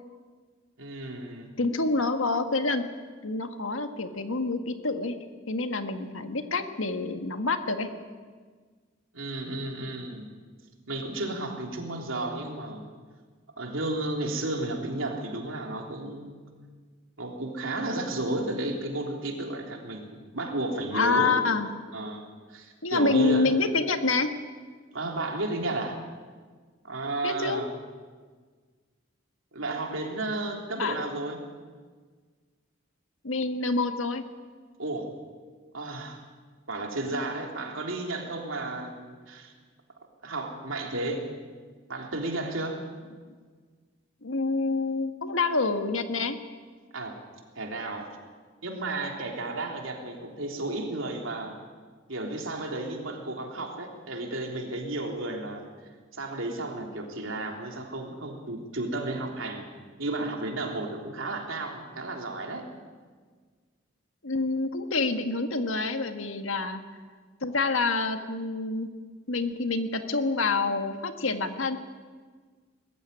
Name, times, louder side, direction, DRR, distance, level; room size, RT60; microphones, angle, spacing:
voice 1, 0.8-1.5 9.1-10.3 10.9-12.8 13.6-16.3 17.2-21.4 21.9-22.2 22.5-23.5 24.9-26.0 26.8-27.7 29.5-31.4 34.8-35.1 35.7-36.2 36.7-39.5 40.2-41.2 41.9-42.8 46.9-47.2 47.5-48.1 48.6-51.6 52.1-55.6 56.1-59.7 60.0-62.6, right 2 dB, 80° right, 2 dB, 3.4 m, -33 dB
voice 2, 1.6-2.9 3.2-5.2 5.5-7.9 20.9-21.7 22.8-24.3 27.2-27.6 30.8-31.0 33.2-34.2 44.2-46.4 64.2-66.8 67.4-68.9 69.3-71.8, left 3 dB, 85° left, 7 dB, 1.7 m, -27 dB
20.5 x 15.0 x 9.9 m, 1.5 s
head